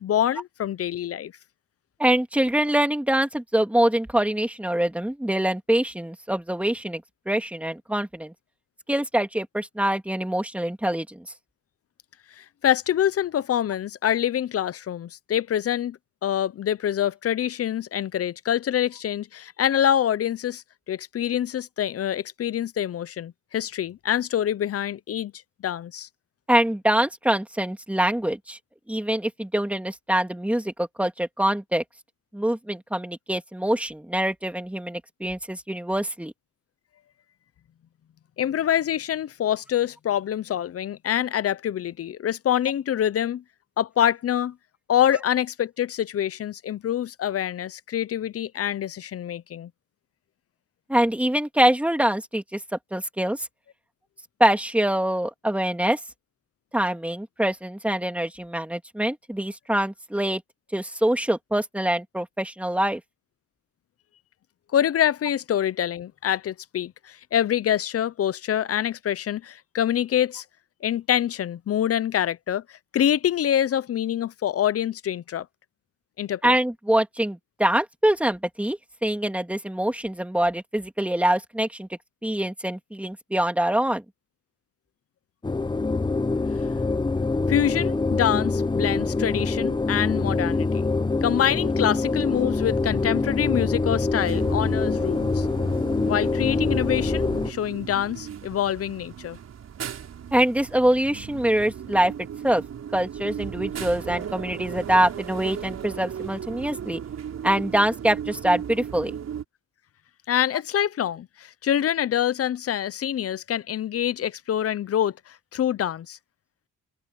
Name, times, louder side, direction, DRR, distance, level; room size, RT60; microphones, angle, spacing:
voice 1, 0.0-1.3 12.4-25.3 25.6-26.1 38.4-43.4 43.8-44.6 44.9-49.7 64.7-70.4 70.8-75.5 76.2-76.5 87.5-90.9 91.2-95.5 96.1-99.4 110.3-116.2, left 10 dB, 50° left, 0.8 m, -25 dB
voice 2, 2.0-7.0 7.3-8.3 8.9-11.3 26.5-28.6 28.9-31.8 32.3-36.3 50.9-52.6 52.9-53.5 54.4-56.0 56.7-60.4 60.7-63.0 76.4-81.9 82.2-84.0 100.3-102.1 102.4-102.6 102.9-107.0 107.4-109.2, right 1 dB, 5° right, 3.0 m, -24 dB
sound 1, 85.4-97.5, left 3 dB, 15° left, 1.1 m, -25 dB
sound 2, 94.2-109.4, right 8 dB, 60° right, 4.7 m, -36 dB
open air
cardioid pair, 90°, 30 cm